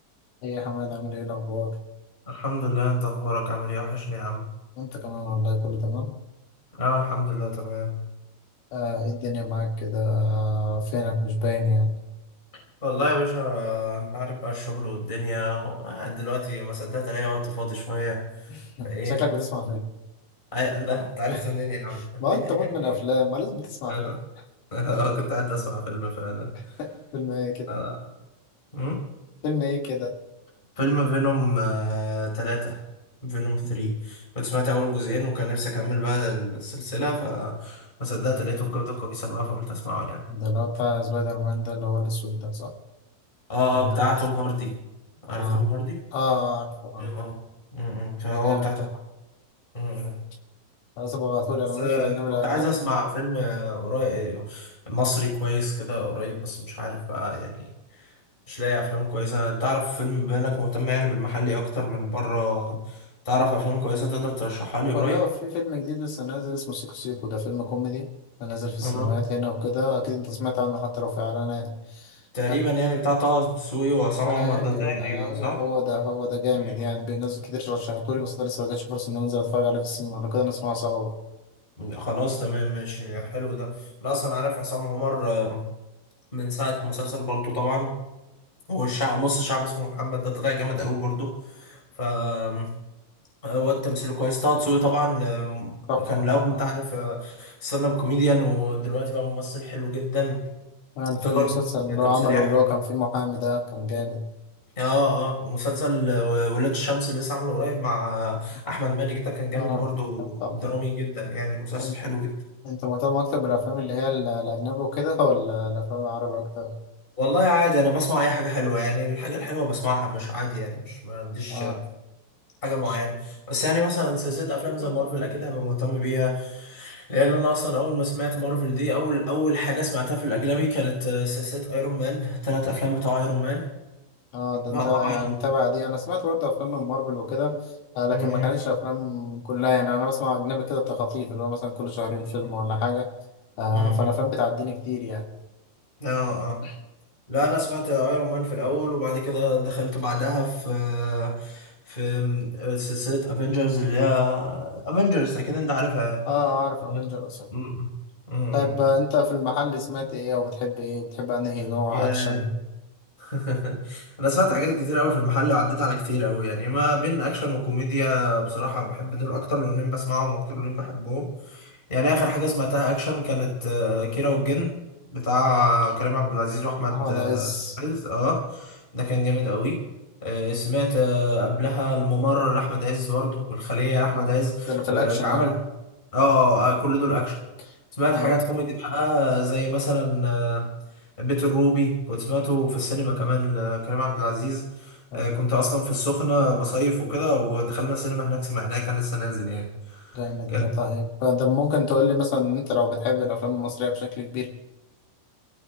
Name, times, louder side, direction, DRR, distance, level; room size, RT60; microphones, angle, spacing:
voice 1, 0.4-1.7 4.8-6.2 8.7-12.0 18.5-19.9 21.3-21.4 21.9-24.2 26.8-27.7 29.4-30.1 33.6-33.9 38.3-38.4 40.3-42.7 43.7-44.0 45.3-45.7 46.1-47.2 48.3-48.9 51.0-52.6 64.9-68.1 68.4-72.1 74.4-81.1 95.9-96.7 101.0-104.2 109.5-109.9 110.2-110.5 111.8-111.9 112.6-116.7 121.5-121.8 122.8-123.0 124.7-125.2 134.3-137.6 138.0-143.1 143.6-145.2 146.6-146.7 156.3-157.7 158.5-162.5 170.5-170.6 176.9-177.8 184.1-184.3 184.7-185.5 188.1-188.3 195.1-195.4 200.1-204.5, left 4 dB, 75° left, -1 dB, 4.7 m, -27 dB
voice 2, 2.3-4.4 6.8-8.0 12.8-18.2 18.8-19.2 20.5-22.6 23.9-24.2 24.7-26.5 27.7-28.0 28.7-29.0 30.8-32.8 33.2-40.2 43.5-44.7 45.3-45.9 47.0-47.3 47.7-48.8 49.7-50.2 51.8-57.6 58.5-63.0 63.2-65.2 68.8-69.1 72.3-75.6 76.5-76.6 81.8-83.7 84.0-85.6 86.3-88.0 88.7-92.7 93.4-95.7 96.1-100.4 101.2-101.6 101.9-102.6 104.8-112.3 117.2-121.7 122.6-133.7 134.7-135.3 138.1-138.5 143.7-144.1 146.0-146.6 147.3-156.2 156.9-157.0 157.5-157.9 158.3-158.7 161.9-162.4 163.2-174.8 175.1-177.5 177.8-179.8 180.2-185.6 186.1-187.4 188.0-190.7 191.2-199.7 199.9-200.2 200.5-200.7, left 2 dB, 10° left, -1 dB, 4.7 m, -26 dB
29.5 x 17.0 x 2.4 m, 0.99 s
omnidirectional pair, 5.9 m